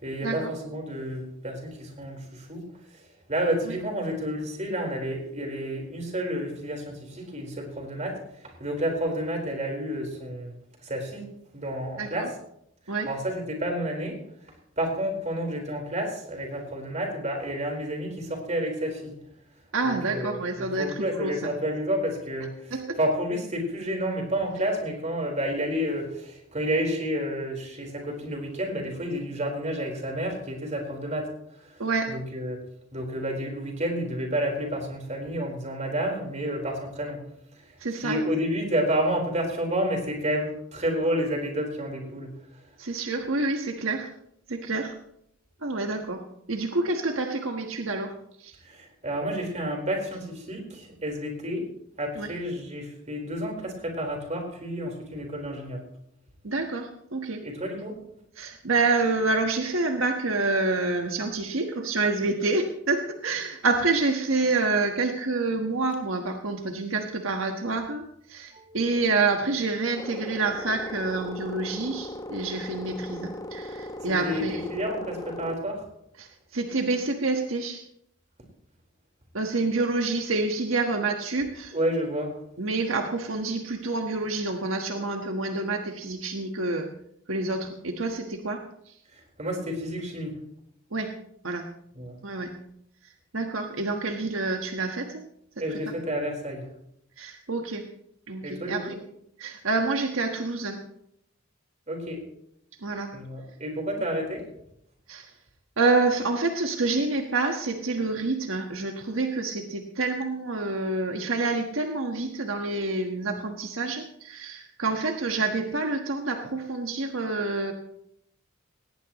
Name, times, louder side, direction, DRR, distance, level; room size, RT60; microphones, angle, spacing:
voice 1, 0.0-2.6 2.9-10.5 10.8-11.3 11.5-12.3 13.1-14.1 14.8-19.1 19.8-31.8 32.1-32.6 32.9-37.2 37.5-37.6 38.0-42.3 48.6-51.7 52.0-55.8 57.4-57.9 68.5-68.8 74.0-74.4 74.7-75.8 81.7-82.3 89.1-90.4 91.9-92.2 95.6-96.7 98.4-99.0 101.9-102.2 103.1-104.4, equal, 35° right, 2 dB, 4.4 m, -30 dB
voice 2, 12.0-12.3 12.9-13.1 19.7-21.3 22.7-23.0 31.8-32.1 37.8-38.2 42.8-44.1 44.5-44.9 45.6-46.2 46.5-48.1 48.4-48.5 52.2-52.4 56.4-57.4 58.4-74.6 76.2-77.8 79.3-81.7 82.6-86.9 87.3-88.9 90.9-91.1 91.4-91.7 92.2-92.5 93.3-95.2 95.7-95.8 97.2-97.8 98.3-98.9 99.4-100.8 102.8-103.1 105.1-105.3 105.8-117.7, right 3 dB, 80° right, 4 dB, 1.4 m, -28 dB
sound 1, 70.0-75.6, left 1 dB, 20° left, 0.9 m, -38 dB
18.0 x 18.0 x 3.1 m, 0.74 s
head